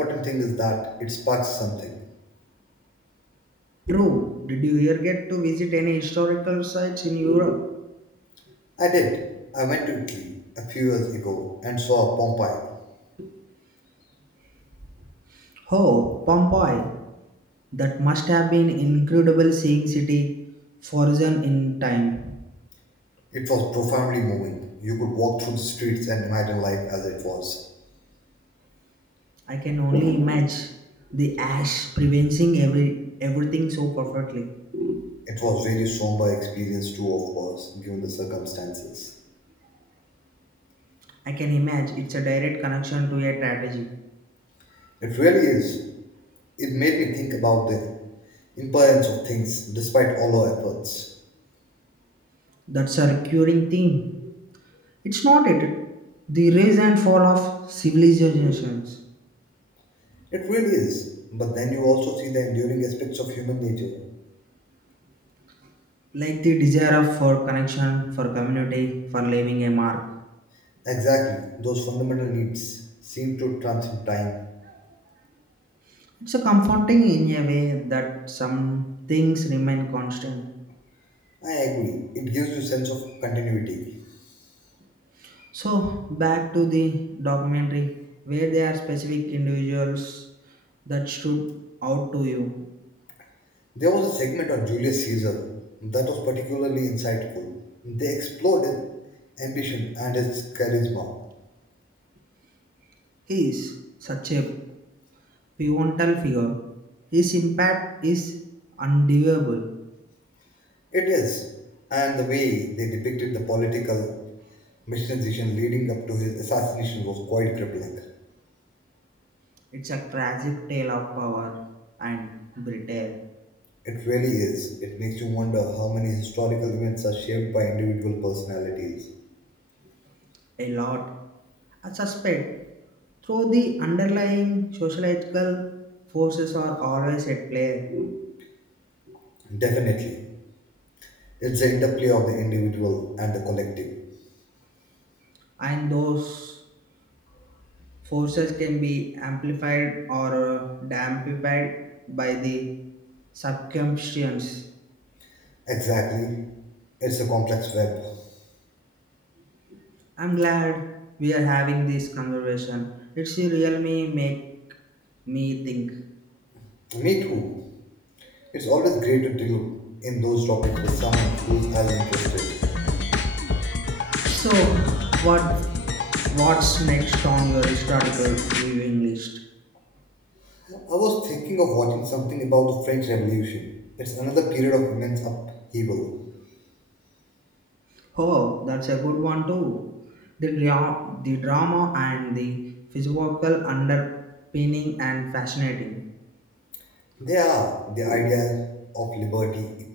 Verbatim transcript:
Important thing is that it sparks something. True. Did you ever get to visit any historical sites in Europe? I did. I went to Italy a few years ago and saw Pompeii. Oh, Pompeii. That must have been incredible seeing city frozen in time. It was profoundly moving. You could walk through the streets and imagine life as it was. I can only imagine the ash preventing every everything so perfectly. It was really somber experience too, of course, given the circumstances. I can imagine it's a direct connection to a tragedy. It really is. It made me think about the impermanence of things despite all our efforts. That's a recurring theme. It's not it. The rise and fall of civilizations. It really is. But then you also see the enduring aspects of human nature. Like the desire for connection, for community, for leaving a mark. Exactly, those fundamental needs seem to transcend time. It's a comforting in a way that some things remain constant. I agree. It gives you a sense of continuity. So back to the documentary, where there are specific individuals that stood out to you. There was a segment on Julius Caesar that was particularly insightful. They explored his ambition and his charisma. He is such a pivotal figure. His impact is undeniable. It is, and the way they depicted the political machination leading up to his assassination was quite crippling. It's a tragic tale of power and betrayal. It really is. It makes you wonder how many historical events are shaped by individual personalities. A lot. I suspect through the underlying sociological forces are always at play. Definitely. It's the interplay of the individual and the collective. And those forces can be amplified or uh, dampened by the circumstances. Exactly. It's a complex web. I'm glad we are having this conversation. It's really make me think. Me too. It's always great to deal in those topics with someone who's as interested. So, what what's next on your historical viewing list? I was thinking of watching something about the French Revolution. It's another period of immense upheaval. Oh, that's a good one too. The, dra- the drama and the physical underpinning and fascinating. They are the idea of liberty,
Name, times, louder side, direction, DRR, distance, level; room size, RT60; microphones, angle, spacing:
voice 1, 0.0-2.0 8.8-9.1 9.5-12.6 23.3-27.6 29.9-30.4 35.3-39.1 45.0-45.8 46.6-47.9 48.6-51.1 60.3-61.0 61.3-64.0 70.9-72.8 73.0-74.3 81.4-83.8 93.8-95.5 95.8-97.5 97.8-98.8 99.4-101.1 110.9-111.4 111.9-114.1 114.9-117.9 123.9-129.0 139.5-140.2 141.4-143.9 155.7-156.3 157.0-158.1 166.9-167.5 168.5-169.7 170.0-172.5 180.7-183.7 184.0-185.4 185.7-186.1 197.2-198.5 198.9-199.7, left 1 dB, 45° left, 2 dB, 1.9 m, -24 dB
voice 2, 3.9-7.6 13.2-13.3 15.7-16.9 17.7-20.3 20.8-22.1 29.5-30.7 31.1-32.9 33.2-34.4 34.7-35.0 41.2-43.8 52.7-54.3 55.0-55.7 56.3-59.0 66.1-70.0 74.7-74.8 76.2-78.8 79.1-80.4 85.5-87.9 88.3-90.2 90.9-91.4 91.8-92.5 103.3-103.7 104.0-104.5 105.6-106.5 107.1-108.3 108.8-109.6 119.8-121.5 122.0-122.3 122.6-123.1 130.6-131.0 131.8-132.4 133.3-135.6 136.1-138.1 145.6-146.6 148.1-151.7 152.1-152.6 153.4-154.6 160.2-160.8 161.2-162.9 163.2-164.3 165.3-165.8 174.3-175.5 176.3-179.3 188.1-189.8 190.4-192.6 192.9-194.0 194.5-196.0 198.1-198.2, right 1 dB, 50° right, 3 dB, 1.3 m, -22 dB
sound 1, 170.6-178.6, left 3 dB, 65° left, 0.7 m, -25 dB
11.5 x 11.5 x 2.6 m, 0.96 s
head